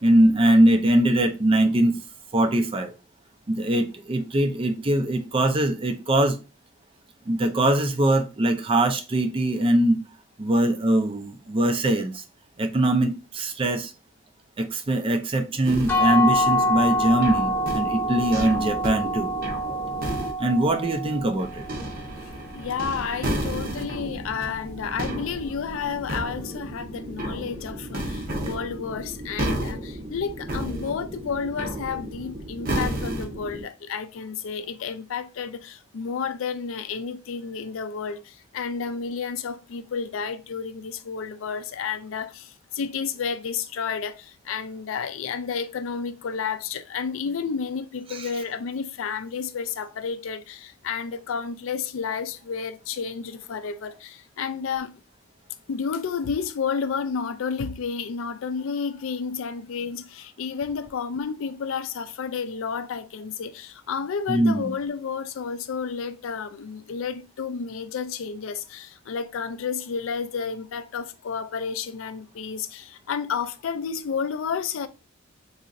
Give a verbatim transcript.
in and it ended at nineteen forty-five. It it it it give it causes it caused the causes were like harsh treaty and Ver- uh, Versailles, economic stress, expe- exceptional ambitions by Germany and Italy and Japan too. And what do you think about it? Yeah, I totally, and I believe you have also have that knowledge of uh, world wars, and uh, like um, both world wars have deep impact on the world. I can say it impacted more than uh, anything in the world, and uh, millions of people died during these world wars, and uh, cities were destroyed, and uh, and the economic collapsed, and even many people were many families were separated, and countless lives were changed forever. And um, due to this world war, not only queen, not only kings and queens, even the common people are suffered a lot, I can say. However, the Hmm. world wars also led um, led to major changes, like countries realized the impact of cooperation and peace. And after these world wars,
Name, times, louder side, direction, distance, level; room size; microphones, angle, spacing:
voice 1, 0.0-2.0 2.3-2.9 3.5-6.4 7.3-10.0 10.4-12.2 12.6-13.9 14.6-19.3 20.4-21.6 64.3-64.7, right 1 dB, 25° right, 0.4 m, -22 dB
sound 1, 15.6-20.3 21.4-33.6, right 1 dB, 45° right, 0.8 m, -32 dB
sound 2, 15.9-21.7, left 1 dB, 10° left, 0.8 m, -25 dB
voice 2, 22.2-54.9 55.7-74.9, left 6 dB, 75° left, 0.4 m, -31 dB
4.0 x 2.8 x 2.5 m
head